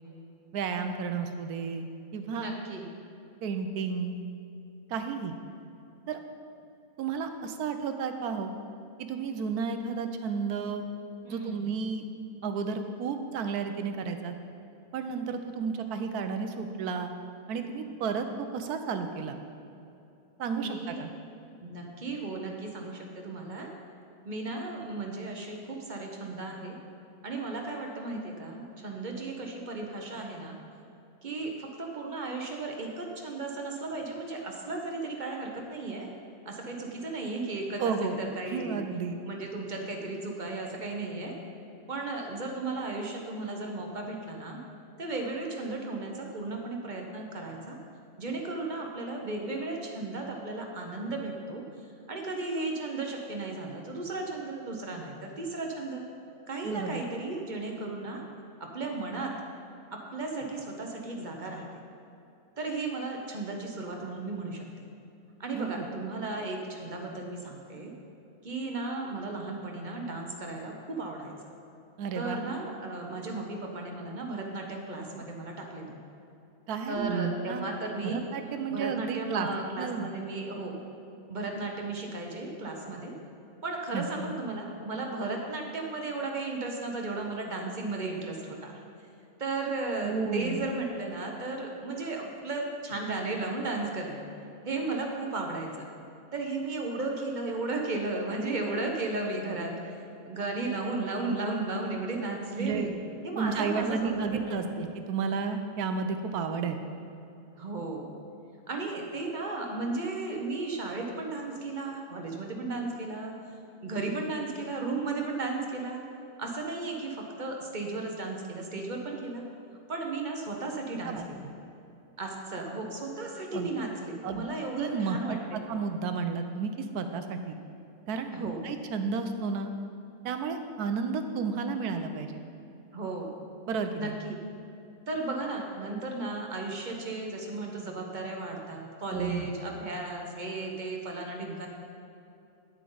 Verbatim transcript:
व्यायाम करणं असू दे किंवा नक्की. पेंटिंग, काहीही. तर तुम्हाला असं आठवतंय का हो, की तुम्ही जुना एखादा छंद, जो हं. तुम्ही अगोदर खूप चांगल्या रीतीने करायचात, पण नंतर तो तुमच्या काही कारणाने सुटला आणि तुम्ही परत तो कसा चालू केला? सांगू शकता मी का? नक्की, हो, नक्की सांगू शकते तुम्हाला. मी ना, म्हणजे असे खूप सारे छंद आहे आणि मला काय वाटतं माहितीये का, छंदची एक अशी परिभाषा आहे ना, की फक्त पूर्ण आयुष्यभर एकच छंद असा नसला पाहिजे. म्हणजे असला जरी तरी काही हरकत नाहीये. असं काही चुकीचं नाहीये, की एकच हो, असेल हो. तर काही अगदी. म्हणजे तुमच्यात काहीतरी चूक आहे, असं काही नाहीये. पण जर तुम्हाला आयुष्यात तुम्हाला जर मौका भेटला ना, तर वेगवेगळे छंद ठेवण्याचा पूर्णपणे प्रयत्न करायचा. जेणेकरून ना आपल्याला वेगवेगळ्या छंदात आपल्याला आनंद भेटतो आणि कधी हे छंद शक्य नाही झालं, तर दुसरा छंद, दुसरा नाही तर तिसरा छंद. काही ना बरोबर. काहीतरी जेणेकरून ना आपल्या मनात आपल्यासाठी स्वतःसाठी एक जागा राहते. तर हे मला छंदाची सुरुवात म्हणून मी म्हणू शकते. आणि बघा नक्कीच. तुम्हाला एक छंदाबद्दल मी सांगते, की ना मला लहानपणी ना डान्स करायला खूप आवडायचं. अरे तर वाह! ना अ, माझ्या मम्मी-पप्पाने मला ना भरतनाट्यम क्लासमध्ये मला टाकलेलं. काय तर अ, बोलता? तेव्हा तर मी भरतनाट्यम म्हणजे अगदी भरतनाट्यम अ, क्लासिकल? क्लासमध्ये मी हो, भरतनाट्यम मी शिकायचे क्लासमध्ये. पण खरं सांगू अच्छा. का तुम्हाला, मला भरतनाट्यममध्ये एवढा काही इंटरेस्ट नव्हता, जेवढा मला डान्सिंगमध्ये इंटरेस्ट होता. तर अ, ते ओह! जर म्हटलं ना, तर म्हणजे आपलं छान गाणे लावून डान्स करणं, हे मला खूप आवडायचं. तर हे मी एवढं केलं, एवढं केलं, म्हणजे एवढं केलं मी घरात. गाणी लावून, लावून, लावून, लावून एवढे नाचले म्हणजे मी. हे तुमच्या माझं माझंच आई-वडिलांनी होतं, की बघितलं असेल, की तुम्हाला यामध्ये खूप आवड आहे. हो. आणि ते ना म्हणजे मी शाळेत पण डान्स केला, कॉलेजमध्ये पण डान्स केला, घरी पण डान्स केला, रूममध्ये पण डान्स केला. असं नाहीये की फक्त स्टेजवरच डान्स केला. स्टेजवर पण केला. पण मी ना स्वतःसाठी क्या डान्स बात है! केला. असं हो, स्वतःसाठी मी अगदी, नाचले. मला एवढं अगदी छान वाटते. महत्वाचा मुद्दा मांडलात तुम्ही, की स्वतःसाठी. कारण हो. कुठलाही छंद असतो ना, त्यामुळे आनंद तुम्हाला मिळाला पाहिजे. हो. बरोबर की नाही? नक्की. तर बघा ना, नंतर ना आयुष्याचे जसे म्हणतो जबाबदाऱ्या वाढतात. हो ना. कॉलेज, अभ्यास, हे, ते, फलाना-ढिमकाना.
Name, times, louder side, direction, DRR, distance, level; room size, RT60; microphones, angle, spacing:
voice 1, 0.5-2.5 3.4-4.2 4.9-5.3 6.1-6.2 7.0-8.5 9.0-10.8 11.3-12.1 12.4-14.3 14.9-17.1 17.5-19.4 20.4-21.1 37.8-38.2 38.5-39.2 56.6-57.0 65.5-65.9 72.0-72.4 76.7-79.5 79.8-80.1 83.9-84.3 90.0-90.6 102.6-102.9 103.4-106.8 121.0-121.5 123.5-123.7 124.2-124.5 124.7-127.6 128.1-129.7 130.2-132.4 133.7-134.2 139.1-139.5, right 5 dB, 85° right, 7 dB, 1.2 m, -32 dB
voice 2, 2.3-2.9 11.2-11.7 20.5-21.1 21.6-23.7 24.2-26.7 27.2-30.6 31.2-36.1 36.4-38.8 39.2-41.3 41.9-44.6 45.0-47.8 48.2-51.6 52.1-56.0 56.5-58.2 58.6-59.3 59.9-61.6 62.6-64.9 65.4-67.9 68.4-71.3 72.1-76.0 76.9-78.2 78.7-80.8 81.3-83.1 83.6-88.8 89.4-94.2 94.7-95.9 96.3-102.9 103.2-104.7 107.6-108.1 108.7-113.3 113.8-116.0 116.4-119.4 119.9-121.4 122.2-125.6 128.3-128.6 132.9-133.4 134.0-134.4 135.1-141.7, right 3 dB, 35° right, 1 dB, 1.0 m, -35 dB
sound 1, 77.0-78.7, right 2 dB, 65° right, 0.9 m, -42 dB
9.6 x 9.2 x 3.9 m, 2.8 s
omnidirectional pair, 1.6 m